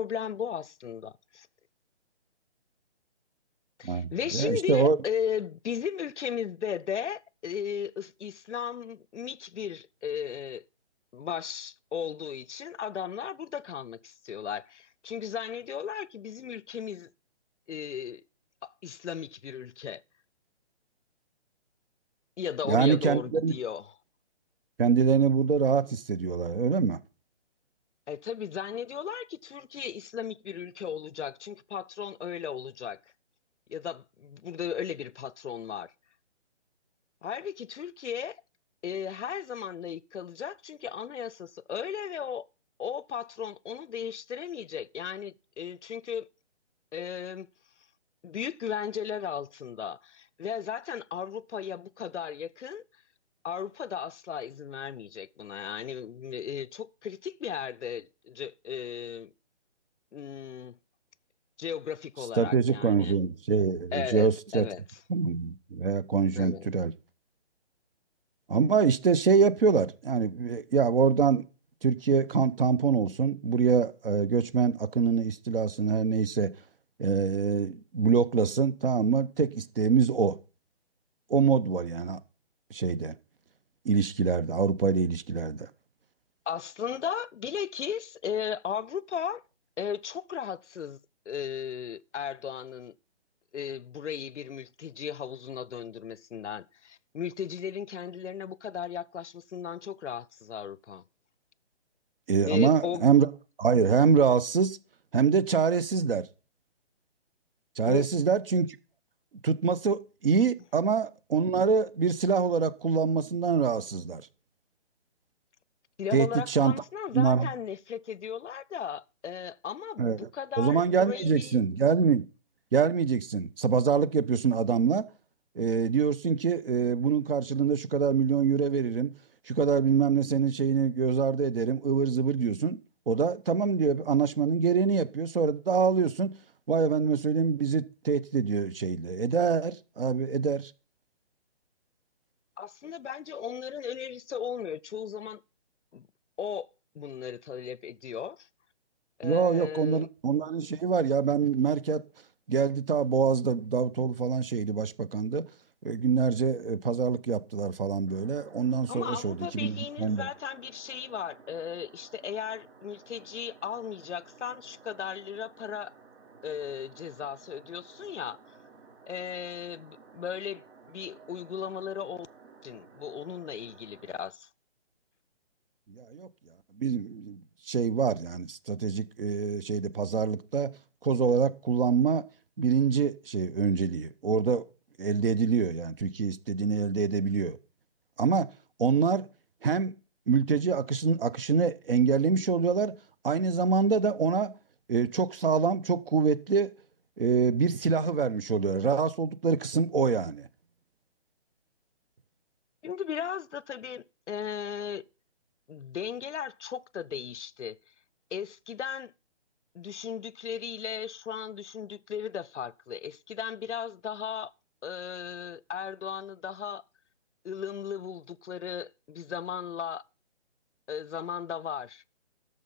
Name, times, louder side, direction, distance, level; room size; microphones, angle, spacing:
voice 1, 0.0-1.5 3.8-10.6 11.1-17.1 17.7-18.2 18.6-20.0 22.4-23.9 28.1-33.0 33.7-35.9 37.2-38.4 38.8-42.5 42.8-46.3 46.9-47.5 48.2-52.8 53.4-59.3 60.1-60.8 61.6-63.2 63.9-64.8 66.3-66.7 86.5-89.4 89.8-92.9 93.5-101.0 102.5-103.1 107.8-108.1 116.0-121.6 142.6-145.4 145.9-146.1 146.4-146.7 146.9-148.5 149.2-150.1 158.9-165.9 166.4-168.4 169.1-172.3 172.6-174.5 202.8-205.0 205.7-207.8 208.3-209.1 209.7-214.5 214.8-216.8 217.4-220.0 220.9-222.0, left 8 dB, 90° left, 0.6 m, -36 dB
voice 2, 3.8-5.0 22.7-23.5 24.8-27.0 62.4-64.7 65.1-66.9 68.5-71.4 71.8-76.5 77.0-80.4 81.3-82.2 82.7-83.1 83.8-85.7 102.3-103.3 103.6-104.8 105.1-106.3 107.8-108.7 109.4-114.2 116.1-116.7 117.1-117.5 120.0-120.2 120.6-122.3 122.7-125.1 125.6-129.1 129.5-132.8 133.1-136.3 136.7-140.7 149.2-152.0 152.5-155.4 155.8-160.3 175.9-176.3 176.7-180.7 181.0-182.3 182.6-184.6 185.0-187.6 188.2-188.5 188.8-189.2 189.6-189.9 190.3-192.9 193.2-194.5 194.9-196.7 197.2-200.5, right 6 dB, 55° right, 0.8 m, -25 dB
sound 1, 158.1-174.2, right 4 dB, 70° right, 3.6 m, -55 dB
12.5 x 6.7 x 5.3 m
hypercardioid pair, 165°, 34 cm